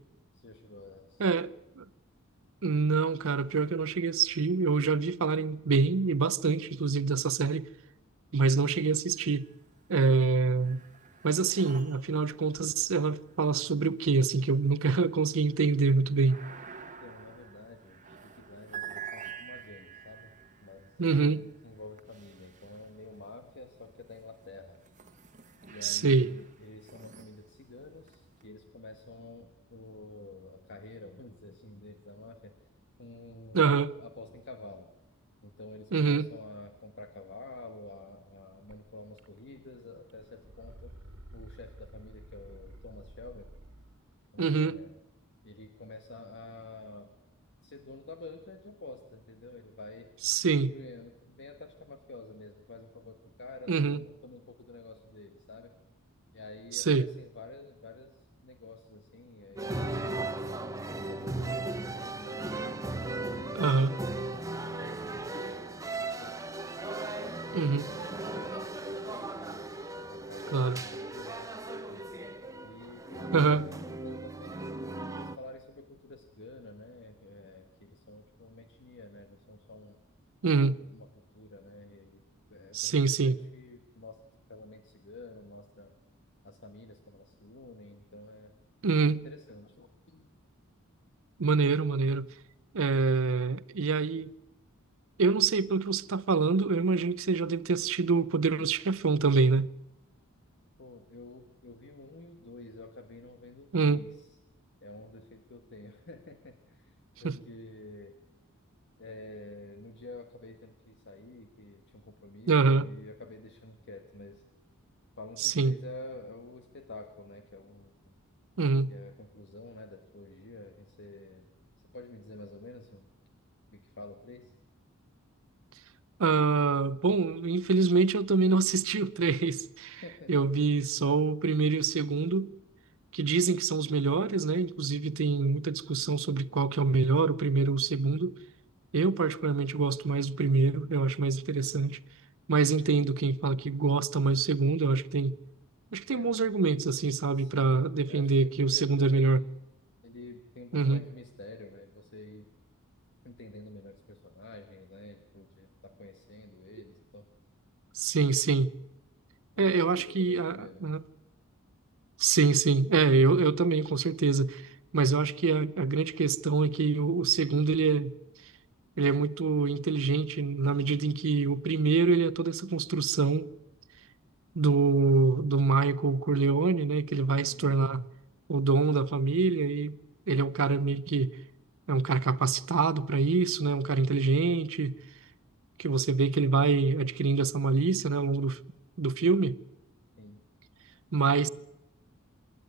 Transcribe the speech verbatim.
Você já chegou a assistir? É, não, cara, pior que eu não cheguei a assistir. Eu já vi falarem bem e bastante, inclusive, dessa série, mas não cheguei a assistir. É, mas assim, afinal de contas, ela fala sobre o quê, assim, que eu nunca consegui entender muito bem. Então, na verdade, Peaky Blinders eles são tipo uma gangue, sabe? Mas tudo Uhum, envolve família. Então é meio máfia, só que é da Inglaterra. E aí sei. eles são uma família de ciganos que eles começam o- a carreira, vamos dizer assim, dentro da máfia com Aham, aposta em cavalo. Então eles começam uhum, a comprar cavalo, a, a manipular umas corridas, até certo ponto o chefe da família, que é o Thomas Shelby, uhum, é, ele começa a ser dono da banca de aposta, entendeu? Ele vai sim. ganhando, bem a tática mafiosa mesmo, faz um favor pro cara, toma, Uhum, toma um pouco do negócio dele, sabe? E aí sei. acontecem várias, vários negócios assim, e aí ele começa a fazer umas coisas assim na, na família dele, Aham, e ele vai ganhando bastante dinheiro. uhum, claro. E Aham, eles, eles falarem sobre a cultura cigana, né? É, que eles são tipo uma etnia, né? Não são só um, uhum, uma cultura, né? E é bem sim, sim. interessante, mostra o casamento cigano, mostra as famílias como elas se unem, então é, é bem Uhum. interessante. Maneiro, maneiro. É, e aí, eu não sei, pelo que você está falando, eu imagino que você já deve ter assistido o Poderoso Chefão também, né? Pô, eu, eu vi o um e o dois, eu acabei não vendo o Hum, três. É um defeito que eu tenho. Porque é, no dia eu acabei tendo que sair, que tinha um compromisso aham, e eu acabei deixando quieto, mas falam que o três sim. é, é o espetáculo, né? Que é, um, que Uhum. é a conclusão, né, da trilogia. Você, você pode me dizer mais ou menos o que que fala o três? Ah, bom, infelizmente eu também não assisti o três. Eu vi só o primeiro e o segundo, que dizem que são os melhores, né? Inclusive tem muita discussão sobre qual que é o melhor, o primeiro ou o segundo. Eu particularmente gosto mais do primeiro, eu acho mais interessante, mas entendo quem fala que gosta mais do segundo, eu acho que tem, acho que tem bons argumentos assim, sabe, para Sim, eu acho que defender o que o segundo é primeiro melhor. ele tem um pouco mais de Uhum, mistério, né? Você ir entendendo melhor os personagens, né? Tipo, de estar conhecendo eles, então sim, sim. É, eu acho eu que gosto a, dele. a- sim, sim. É, eu, eu também, com certeza. Mas eu acho que a, a grande questão é que o, o segundo ele é, ele é muito inteligente na medida em que o primeiro ele é toda essa construção do, do Michael Corleone, né? Que ele vai se Uhum. tornar o dono da família e ele é um cara meio que é um cara capacitado para isso, né? Um cara inteligente, que você vê que ele vai adquirindo essa malícia, né? Ao longo do, do filme, Sim. mas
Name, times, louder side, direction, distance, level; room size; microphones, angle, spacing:
voice 1, 0.3-1.5 16.8-20.3 20.6-24.8 25.7-32.5 33.0-34.9 35.4-40.9 41.3-43.5 44.3-44.9 45.4-47.1 47.6-50.1 50.4-55.7 56.3-60.6 61.0-62.8 63.3-66.5 67.0-69.6 70.1-72.2 72.6-74.8 75.1-80.0 80.6-81.1 81.3-82.2 82.5-84.2 84.5-86.0 86.4-88.5 89.0-90.3 100.8-104.4 104.8-108.1 109.0-114.4 115.2-117.9 118.9-121.5 121.8-123.1 123.7-124.5 130.0-130.5 146.1-146.4 147.3-149.5 150.0-152.5 153.2-157.3 159.5-161.0 177.4-177.8 190.2-190.4, left 2 dB, 55° left, 1.3 m, -49 dB
voice 2, 2.6-7.7 8.3-9.5 9.9-10.8 11.2-16.4 21.0-21.4 25.8-26.3 33.5-33.9 35.9-36.3 44.4-44.8 50.2-50.7 53.7-54.0 56.7-57.1 63.6-63.9 67.5-67.8 70.5-70.8 73.3-73.7 80.4-80.8 82.7-83.4 88.8-89.2 91.4-92.3 92.7-94.3 95.2-99.7 103.7-104.0 107.2-107.3 112.5-112.9 115.4-115.7 118.6-118.9 126.2-130.0 130.3-132.5 133.1-138.3 138.9-142.0 142.5-145.4 145.9-149.4 150.7-151.0 157.9-158.7 159.6-161.0 162.2-164.6 164.9-168.1 169.0-173.5 174.6-178.0 178.5-180.0 180.3-181.3 181.9-185.0 185.8-188.6 189.0-189.6 191.1-191.5, right 4 dB, 65° right, 0.7 m, -26 dB
sound 1, 9.1-9.8 10.1-23.3 24.0-28.4, right 8 dB, 35° right, 1.3 m, -49 dB
sound 2, 38.7-38.8 39.2-39.7 40.0-44.0, right 1 dB, 85° right, 1.8 m, -50 dB
sound 3, 59.6-75.4, right 2 dB, 15° right, 0.9 m, -37 dB
26.0 x 11.0 x 9.5 m
head